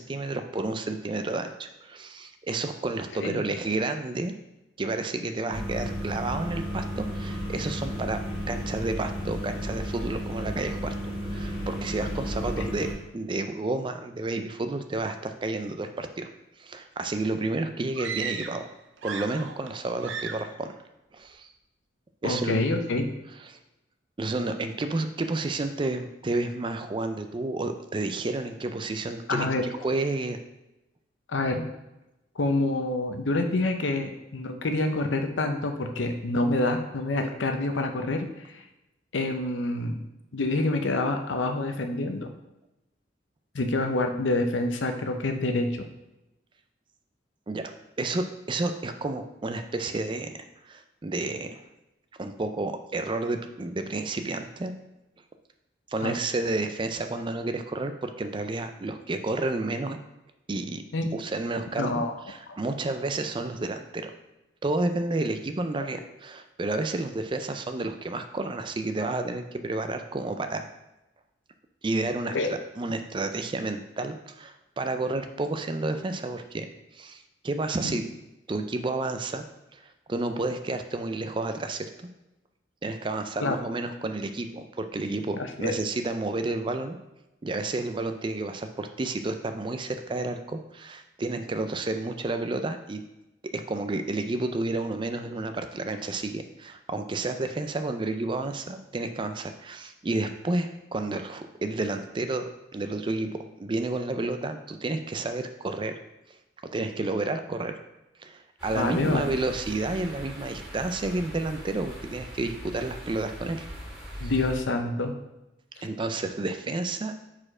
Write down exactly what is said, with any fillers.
centímetros por un centímetro de ancho. Esos con los toperoles grandes, que parece que te vas a quedar clavado en el pasto, esos son para canchas de pasto, canchas de fútbol como la calle Cuarto. Porque si vas con zapatos de, de goma, de baby fútbol, te vas a estar cayendo todo el partido. Así que lo primero es que llegues bien equipado, por lo menos con los zapatos que corresponden. Eso ok, lo, ok. Lo segundo, ¿en qué, pos- qué posición te, te ves más jugando tú? ¿O te dijeron en qué posición A quieren que ver, juegues? a ver, como yo les dije que no quería correr tanto porque no me da, no me da el cardio para correr, em, yo dije que me quedaba abajo defendiendo. Así que voy a jugar de defensa, creo que es derecho. Ya, eso, eso es como una especie de, de un poco error de, de principiante, Ah, ponerse de defensa cuando no quieres correr, porque en realidad los que corren menos y eh, usan menos cardio no, muchas veces son los delanteros. Todo depende del equipo en realidad, pero a veces los defensas son de los que más corren, así que te vas a tener que preparar como para idear una, estra- ok. una estrategia mental para correr poco siendo defensa, porque ¿qué pasa si tu equipo avanza? Tú no puedes quedarte muy lejos atrás, ¿cierto? Tienes que avanzar más o Claro, menos con el equipo, porque el equipo así es. necesita mover el balón y a veces el balón tiene que pasar por ti. Si tú estás muy cerca del arco, tienen que retroceder mucho la pelota y es como que el equipo tuviera uno menos en una parte de la cancha. Así que, aunque seas defensa, cuando el equipo avanza, tienes que avanzar. Y después, cuando el, ju- el delantero del otro equipo viene con la pelota, tú tienes que saber correr o tienes que lograr correr a la Vale, misma vale. velocidad y en la misma distancia que el delantero, porque tienes que disputar las pelotas con él. Dios santo. Entonces, defensa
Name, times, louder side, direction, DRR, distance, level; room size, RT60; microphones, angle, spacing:
voice 1, 0.0-4.3 4.8-8.2 8.5-11.0 11.3-12.9 13.1-16.3 16.6-18.6 19.0-20.8 21.1-21.5 22.2-22.5 23.4-23.6 24.2-29.5 29.8-30.4 47.5-47.7 48.0-50.3 50.6-51.6 52.2-54.7 55.9-60.0 60.5-60.8 61.1-61.9 62.3-64.1 64.6-70.7 71.8-76.7 76.9-78.0 78.5-79.4 79.7-79.8 80.1-81.9 82.8-87.0 87.4-93.0 93.5-102.4 102.7-103.3 103.6-105.9 106.7-107.7 108.2-113.7 114.2-114.3 115.8-117.2, right 2 dB, 25° right, 8 dB, 0.4 m, -31 dB
sound 1, 5.5-12.9, equal, 25° left, 1.8 m, -33 dB
sound 2, 17.9-18.7 19.0-19.7 20.0-20.6, right 6 dB, 80° right, 0.6 m, -35 dB
voice 2, 22.2-23.1 29.3-29.6 31.3-31.6 32.4-38.6 39.1-40.0 40.3-42.3 43.5-45.8 56.0-56.1 60.9-61.1 61.8-62.1 65.8-65.9 72.3-72.5 77.8-78.0 83.4-83.5 85.4-85.8 108.7-109.2 114.2-115.1, left 2 dB, 80° left, 5 dB, 0.7 m, -27 dB
sound 3, 108.6-114.6, equal, 5° right, 2.3 m, -41 dB
4.9 x 4.3 x 4.8 m, 0.95 s
head